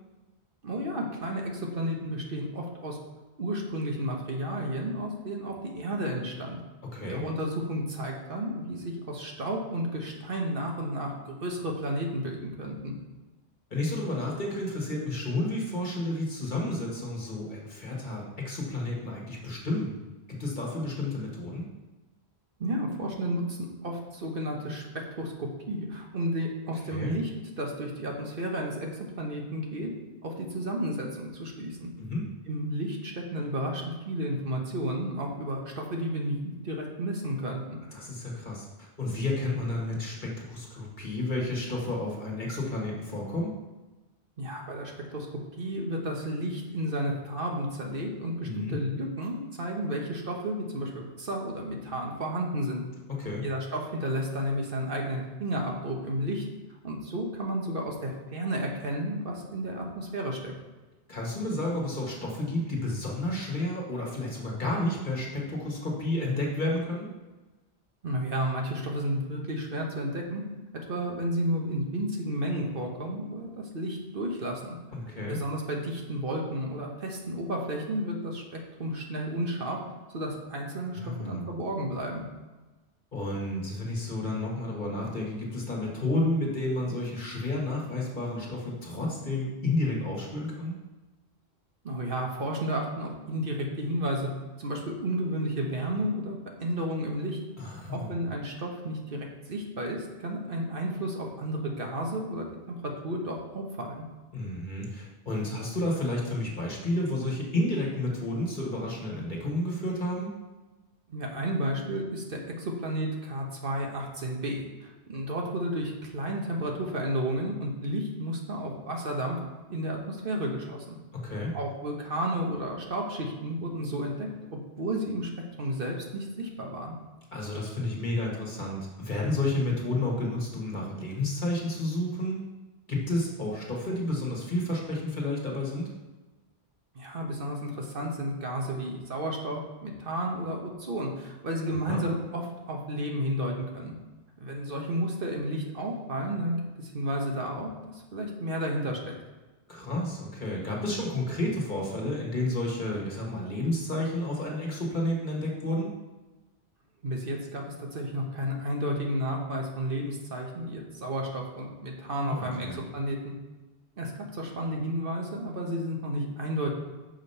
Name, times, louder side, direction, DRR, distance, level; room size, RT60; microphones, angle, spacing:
voice 1, 0.6-3.0 3.4-6.6 7.0-12.9 22.6-23.6 23.8-27.3 27.6-28.9 29.2-29.9 30.2-31.9 32.5-36.4 36.6-37.8 44.4-52.8 53.4-56.4 56.8-60.5 68.0-70.4 70.9-74.7 75.2-79.8 80.1-82.2 91.8-94.3 94.6-97.4 97.7-102.5 102.8-104.0 111.1-119.4 119.7-121.0 121.5-124.3 124.8-125.3 125.6-126.9 136.9-143.9 144.4-149.2 157.0-163.3 164.0-166.7, equal, 55° right, 1 dB, 1.2 m, -32 dB
voice 2, 6.9-7.2 13.7-20.0 20.3-21.7 26.9-27.1 32.0-32.2 37.9-43.5 48.4-48.8 53.1-53.4 61.1-67.1 74.9-75.4 80.9-81.4 83.1-90.8 97.6-98.1 104.3-110.3 121.1-121.5 127.3-132.4 132.9-135.9 141.8-142.0 149.7-155.9 162.3-162.8, left 1 dB, 45° left, -2 dB, 1.7 m, -31 dB
6.4 x 5.1 x 5.5 m, 1.2 s
omnidirectional pair, 1.1 m